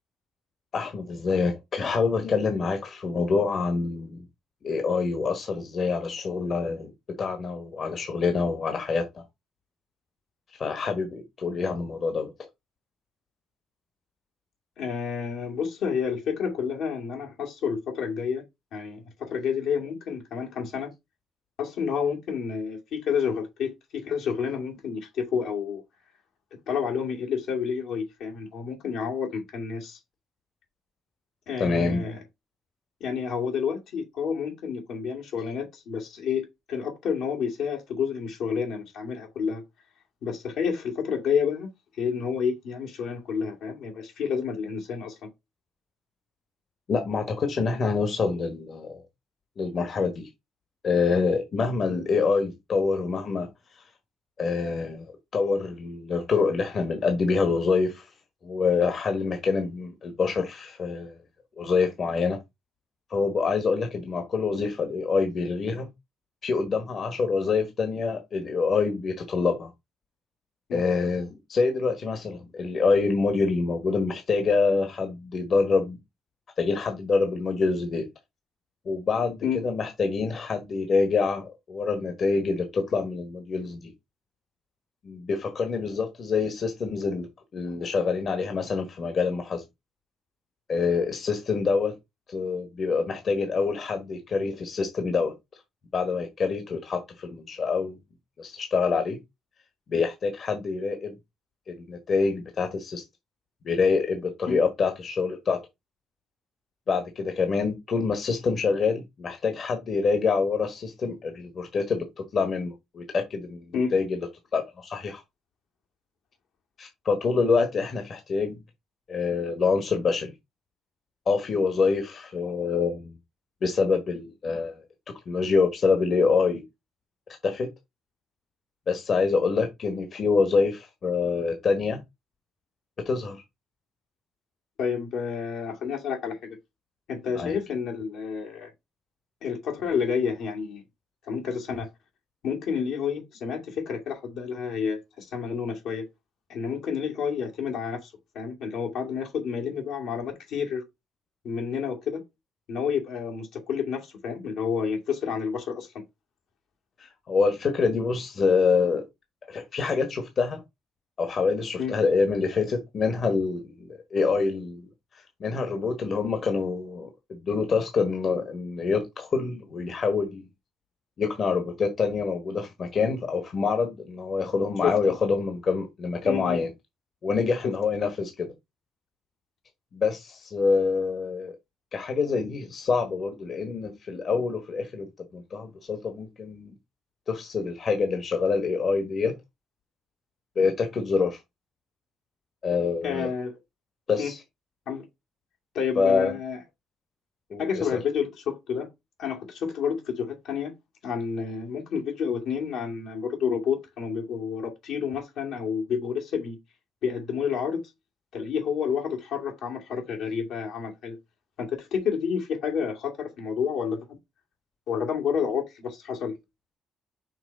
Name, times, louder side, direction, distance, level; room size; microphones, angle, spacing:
voice 1, 0.7-4.2 4.6-6.9 7.2-9.2 10.6-12.3 31.6-32.0 46.9-49.0 49.6-50.3 50.8-53.5 54.4-55.0 55.3-58.1 58.4-61.2 61.6-62.4 63.1-65.9 66.4-69.7 70.7-76.0 76.6-78.1 78.8-83.9 85.0-89.6 90.7-91.9 92.3-95.3 95.9-98.0 98.4-99.2 99.9-101.1 101.7-103.0 103.6-105.6 106.9-113.6 113.9-114.3 114.5-115.2 116.8-118.5 119.1-120.3 121.3-123.1 123.6-124.8 125.3-126.6 127.4-127.7 128.9-132.0 133.0-133.4 137.4-137.6 157.0-159.0 159.5-160.6 161.2-164.9 165.4-170.5 171.2-176.7 177.2-178.5 179.9-181.5 181.9-185.1 185.3-186.7 187.3-189.3 190.5-191.4 192.6-193.3 194.1-194.4 195.9-196.3 197.5-198.0, left 4 dB, 50° left, 1.5 m, -26 dB
voice 2, 14.8-18.4 18.7-20.9 21.6-25.8 26.7-30.0 31.5-32.2 33.0-39.6 40.2-41.7 42.0-45.3 70.7-70.8 79.4-79.6 104.5-104.6 113.7-113.9 134.8-136.6 137.1-138.7 139.4-140.8 141.3-141.9 142.4-146.1 146.5-150.8 151.4-152.2 152.7-155.9 161.8-162.0 174.8-175.1 176.2-176.6 177.6-177.7 193.0-193.6 194.2-194.3 194.9-195.1 195.7-196.6 197.6-198.9 199.2-200.7 201.0-206.6 207.0-207.8 208.3-211.2 211.6-214.1 214.9-216.3, left 6 dB, 80° left, 2.5 m, -29 dB
6.1 x 3.4 x 5.4 m
cardioid pair, 90°, 0 cm